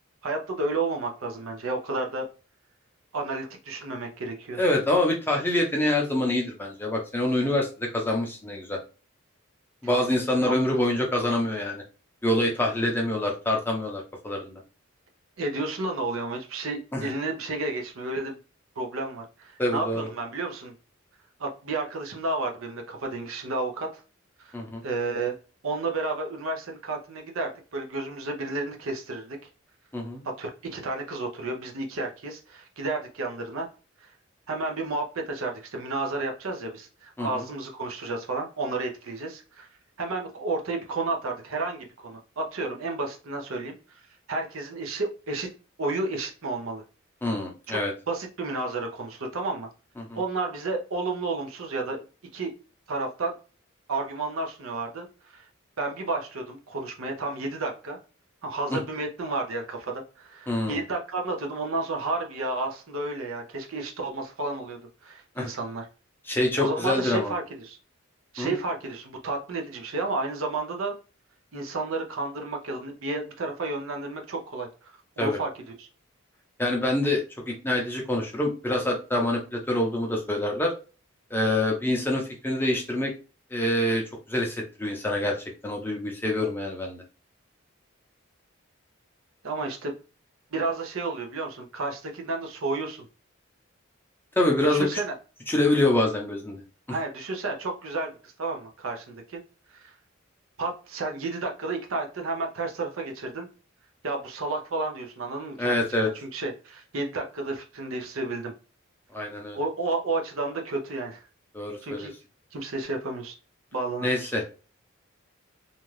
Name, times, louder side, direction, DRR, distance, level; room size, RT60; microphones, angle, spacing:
voice 1, 0.2-2.3 3.1-4.6 10.4-10.6 15.4-18.4 18.8-20.7 21.4-23.9 24.4-24.5 24.8-25.3 25.6-29.4 30.4-33.7 34.0-34.1 34.5-39.7 40.0-44.0 44.3-45.5 45.8-46.8 47.7-47.8 48.1-49.7 50.1-52.0 52.3-52.5 52.9-53.3 53.9-55.5 55.8-58.0 58.4-65.9 66.6-67.8 68.3-70.9 71.5-74.9 75.2-75.5 75.8-75.9 89.4-89.9 90.5-93.1 94.7-95.1 96.9-99.4 99.7-99.9 100.6-103.5 104.0-108.5 109.5-111.2 111.8-112.1 112.5-113.3 113.7-114.3, right 3 dB, 70° right, 2 dB, 0.7 m, -31 dB
voice 2, 4.6-8.8 9.8-11.8 12.2-14.6 16.9-17.0 19.6-20.1 24.5-24.8 29.9-30.2 37.2-37.5 47.2-47.9 50.0-50.2 58.7-58.8 60.5-60.8 65.4-65.5 66.3-67.3 68.4-68.5 75.2-75.4 76.6-80.7 81.3-83.1 83.5-84.0 84.3-85.4 85.6-87.0 94.4-95.0 95.5-96.6 105.6-106.1 109.1-109.6 111.5-112.1 114.0-114.5, left 1 dB, 10° left, 0 dB, 0.6 m, -26 dB
2.6 x 2.3 x 3.1 m, 0.34 s
head